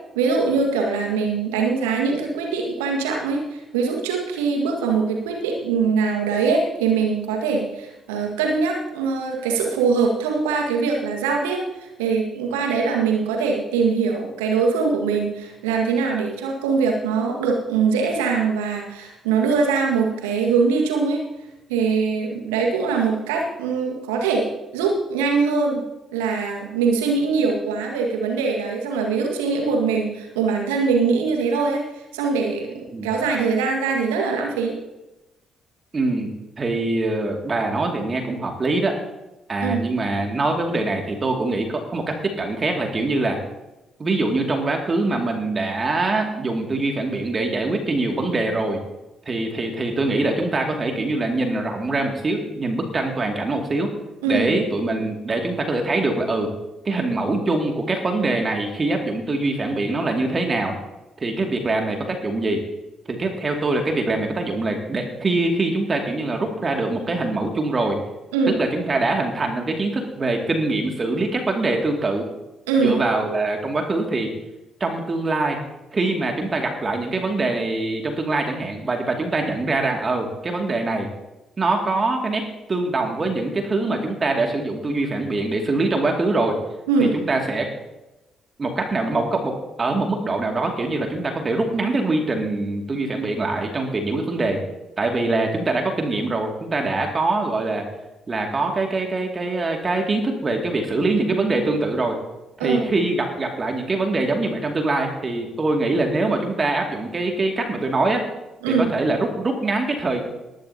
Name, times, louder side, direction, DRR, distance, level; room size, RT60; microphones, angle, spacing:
voice 1, 0.2-11.6 12.0-21.2 21.7-24.5 24.7-25.8 26.1-31.8 32.1-34.8 39.6-39.8 54.2-54.5 68.3-68.5 72.7-73.0 86.9-87.1 102.6-102.9 108.6-108.9, right 5 dB, 75° right, 1 dB, 1.9 m, -22 dB
voice 2, 35.9-36.3 36.6-38.9 39.5-43.4 44.0-48.8 49.3-53.9 54.3-56.5 56.8-60.7 61.2-62.6 63.1-68.0 68.6-72.3 72.8-74.3 74.8-75.6 75.9-81.1 81.6-86.6 87.0-87.7 88.6-89.5 89.8-94.6 95.0-97.9 98.3-102.1 102.6-108.2 108.7-110.2, right 2 dB, 35° right, 2 dB, 2.5 m, -23 dB
20.0 x 11.5 x 2.9 m, 0.98 s
figure-of-eight pair, 40°, 0 cm